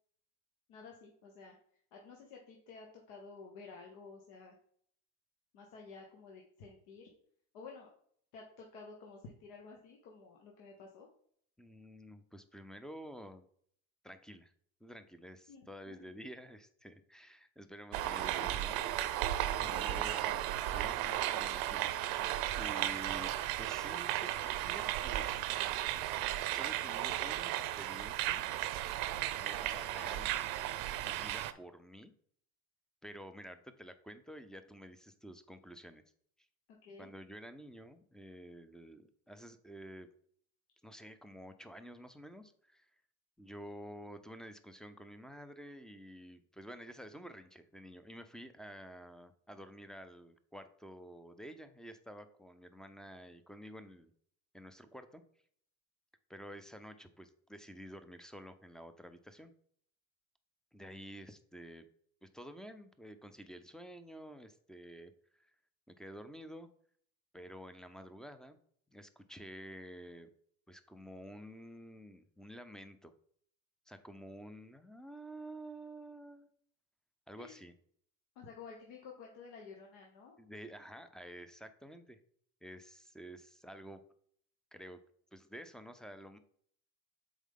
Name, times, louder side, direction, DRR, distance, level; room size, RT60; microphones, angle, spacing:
voice 1, 0.7-1.5 1.9-4.5 5.5-7.1 7.5-7.9 8.3-11.1 15.5-16.0 19.6-20.4 36.7-37.1 77.4-77.6 78.3-80.4, left 4 dB, 85° left, 0 dB, 1.3 m, -52 dB
voice 2, 11.6-13.4 14.0-14.5 14.8-18.9 19.6-20.2 20.7-23.3 23.6-25.3 26.5-28.4 29.3-30.3 31.0-32.1 33.0-36.0 37.0-40.1 40.8-42.9 43.4-54.1 54.5-55.2 56.3-59.5 60.7-61.9 62.2-65.1 65.4-65.5 65.9-66.7 67.3-68.6 68.9-70.3 70.7-73.1 73.9-76.5 77.3-77.7 80.4-82.2 82.6-84.0 84.7-85.0 85.3-86.4, equal, ahead, 10 dB, 0.4 m, -50 dB
sound 1, 17.9-31.5, right 13 dB, 65° right, 0.6 m, -35 dB
7.2 x 4.2 x 3.7 m, 0.62 s
supercardioid pair, 115°, 40 cm